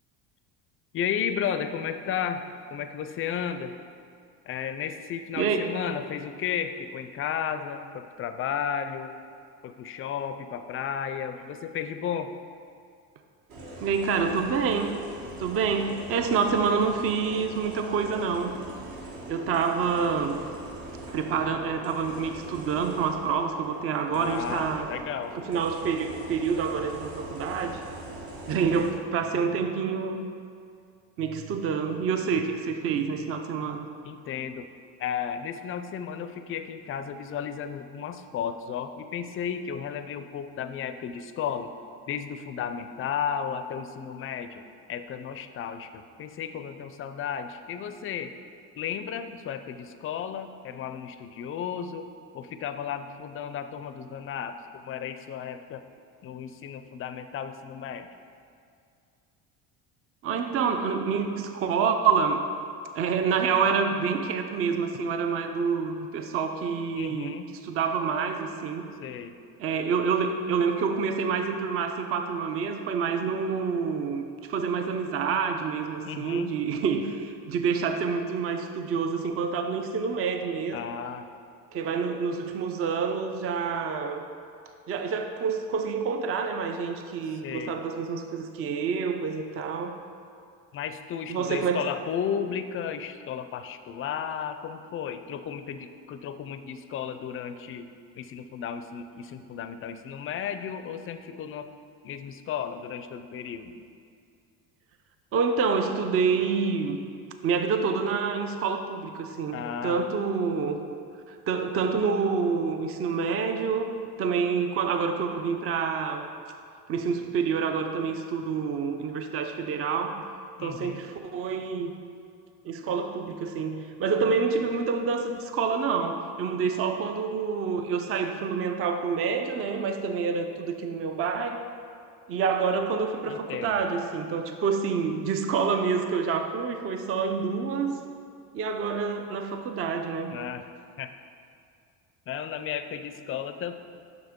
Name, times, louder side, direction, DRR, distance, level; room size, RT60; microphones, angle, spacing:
voice 1, 0.9-3.7 4.5-9.1 9.6-12.3 24.2-25.4 34.0-34.7 35.0-41.7 42.1-48.3 48.8-52.1 52.3-55.8 56.2-58.1 66.9-67.5 69.0-69.3 76.0-76.5 80.7-81.3 87.4-87.8 90.7-101.7 102.0-103.8 109.5-110.1 120.6-121.0 133.3-133.8 140.3-140.7 141.0-141.1 142.3-143.7, left 8 dB, 35° left, 9 dB, 0.4 m, -34 dB
voice 2, 5.4-5.8 13.8-15.0 15.4-18.6 19.3-20.4 21.1-24.9 25.5-27.8 28.5-30.2 31.2-33.9 60.2-62.4 62.9-67.3 67.6-68.9 69.6-80.8 81.7-84.2 84.9-90.0 91.3-91.9 105.3-107.0 107.4-110.8 111.3-116.3 116.9-120.2 120.6-121.9 122.6-131.6 132.3-138.0 138.5-140.3, right 5 dB, 40° right, 6 dB, 0.5 m, -27 dB
sound 1, 13.5-28.9, right 1 dB, 65° right, 1.7 m, -41 dB
7.9 x 5.9 x 3.6 m, 2.3 s
cardioid pair, 125°, 37 cm